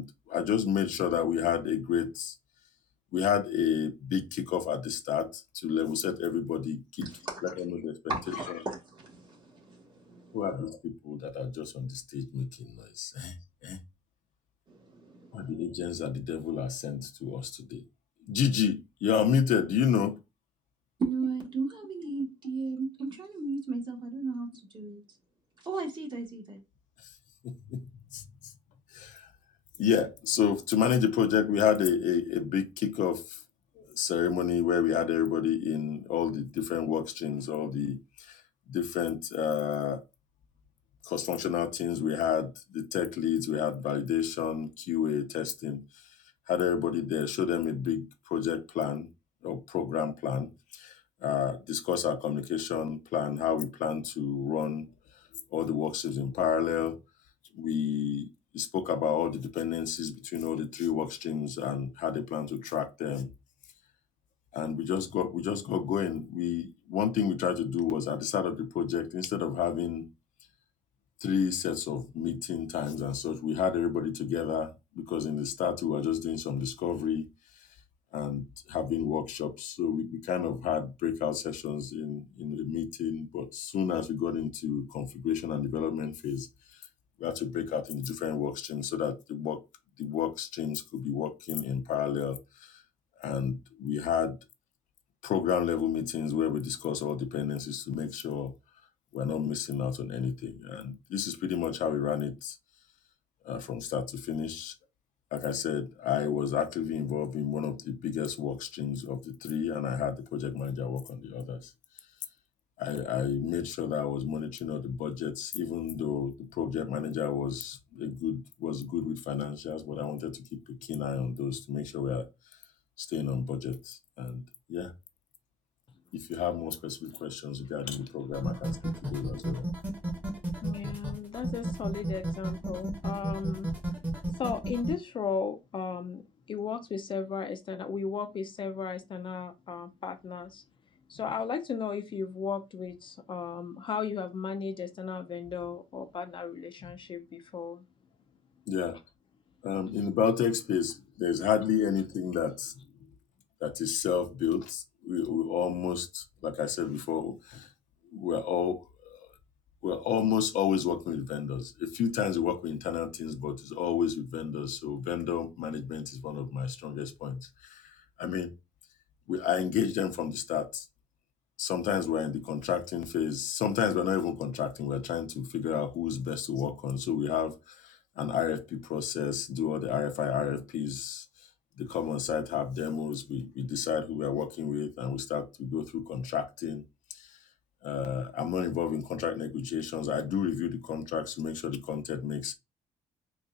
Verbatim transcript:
I just made sure that we had a great, we had a big kickoff at the start to level set everybody, keep, let them know the expectations. Who are those people that are just on the stage making noise? Eh? Eh? What are the agents that the devil has sent to us today? Gigi, you are muted. Do you know? No, I don't have any idea. I'm trying to mute myself. I don't know how to do it. Oh, I see it. I see it. Yeah. So to manage the project, we had a, a, a big kickoff ceremony where we had everybody in all the different work streams, all the different uh, cross-functional teams. We had the tech leads, we had validation, Q A, testing, had everybody there, show them a big project plan or program plan, uh, discuss our communication plan, how we plan to run all the work streams in parallel. We spoke about all the dependencies between all the three work streams and how they plan to track them. And we just got we just got going. We one thing we tried to do was at the start of the project, instead of having three sets of meeting times and such, we had everybody together because in the start we were just doing some discovery and having workshops. So we, we kind of had breakout sessions in, in the meeting, but soon as we got into configuration and development phase, we had to break out into different work streams so that the work the work streams could be working in parallel. And we had program level meetings where we discuss all dependencies to make sure we're not missing out on anything. And this is pretty much how we ran it uh, from start to finish. Like I said, I was actively involved in one of the biggest work streams of the three, and I had the project manager work on the others. I, I made sure that I was monitoring all the budgets, even though the project manager was a good was good with financials, but I wanted to keep a keen eye on those to make sure we are staying on budget. And yeah, if you have more specific questions regarding the program, I can speak to those as well. Yeah, that's a solid example. Um, so in this role, um, it works with several external. We work with several external uh, partners. So I would like to know if you've worked with um, how you have managed external vendor or partner relationship before. Yeah, um, in the biotech space, there's hardly anything that that is self-built. We, we almost, like I said before, we're all we're almost always working with vendors. A few times we work with internal teams, but it's always with vendors. So vendor management is one of my strongest points. I mean, we I engage them from the start. Sometimes we're in the contracting phase. Sometimes we're not even contracting. We're trying to figure out who's best to work on. So we have an R F P process, do all the R F I, R F Ps. They come on site, have demos. We, we decide who we're working with, and we start to go through contracting. Uh, I'm not involved in contract negotiations. I do review the contracts to make sure the content makes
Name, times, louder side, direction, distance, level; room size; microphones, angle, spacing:
voice 1, 0.0-2.3 3.1-7.1 7.4-7.9 8.5-8.6 10.3-13.3 13.6-13.8 15.3-17.8 18.3-20.2 27.4-27.9 28.1-28.2 28.9-29.3 29.8-33.4 33.8-38.4 38.7-40.0 41.0-45.8 46.5-49.1 49.4-50.9 51.2-54.9 55.5-57.0 57.5-58.3 58.5-63.3 64.5-70.1 71.2-74.7 75.0-77.3 78.1-86.5 87.2-89.6 90.0-92.7 93.2-94.4 95.2-98.5 99.1-102.6 103.5-104.7 105.3-111.7 112.8-120.4 120.8-122.2 123.0-124.4 124.7-124.9 126.1-129.6 146.8-146.9 148.7-149.0 149.6-152.7 153.6-157.7 158.1-158.8 159.0-159.2 159.8-167.8 168.2-168.5 169.3-170.8 171.6-181.2 181.8-186.8 187.1-187.3 187.8-192.5, left 8 dB, 80° left, 0.6 m, -31 dB
voice 2, 7.0-7.4 8.1-10.4 14.7-15.4 21.0-25.0 25.6-26.6, right 3 dB, 35° right, 1.3 m, -35 dB
sound 1, 128.3-134.9, right 1 dB, 15° right, 1.0 m, -33 dB
voice 3, 130.6-133.7 134.4-136.2 136.5-140.6 141.1-147.8, left 6 dB, 40° left, 0.4 m, -35 dB
3.9 x 2.4 x 2.5 m
cardioid pair, 115°, 13 cm